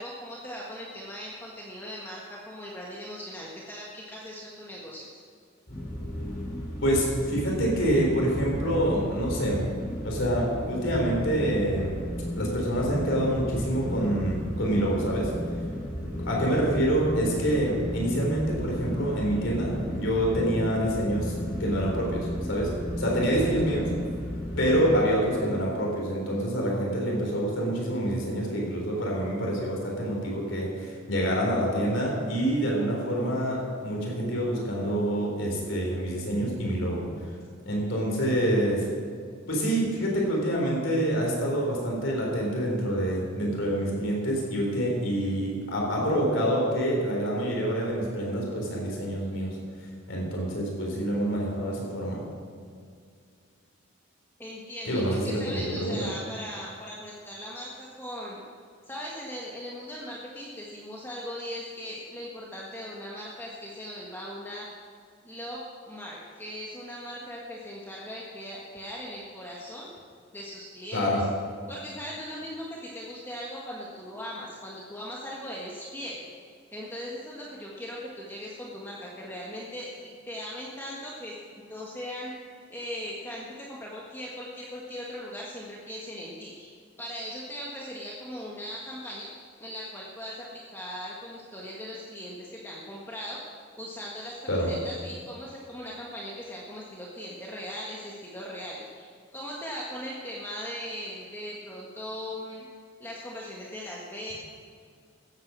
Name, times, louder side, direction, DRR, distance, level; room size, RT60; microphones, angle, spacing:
voice 1, 0.0-5.1 54.4-58.4 58.9-64.7 65.2-69.9 70.3-71.2 71.7-76.2 76.7-82.3 82.7-86.7 87.0-89.3 89.6-93.4 93.8-102.7 103.0-104.3, equal, 10° left, -4 dB, 1.5 m, -39 dB
sound 1, 5.7-25.0, equal, 50° left, 4.0 m, -34 dB
voice 2, 6.8-9.6 10.0-11.9 12.4-15.3 16.2-21.3 21.6-22.7 23.0-23.8 24.6-37.0 37.7-38.9 39.5-49.5 50.1-52.2 54.9-56.0 70.9-71.2 94.5-94.7, right 1 dB, 70° left, -2 dB, 3.7 m, -26 dB
15.0 x 8.7 x 6.2 m, 2.2 s
head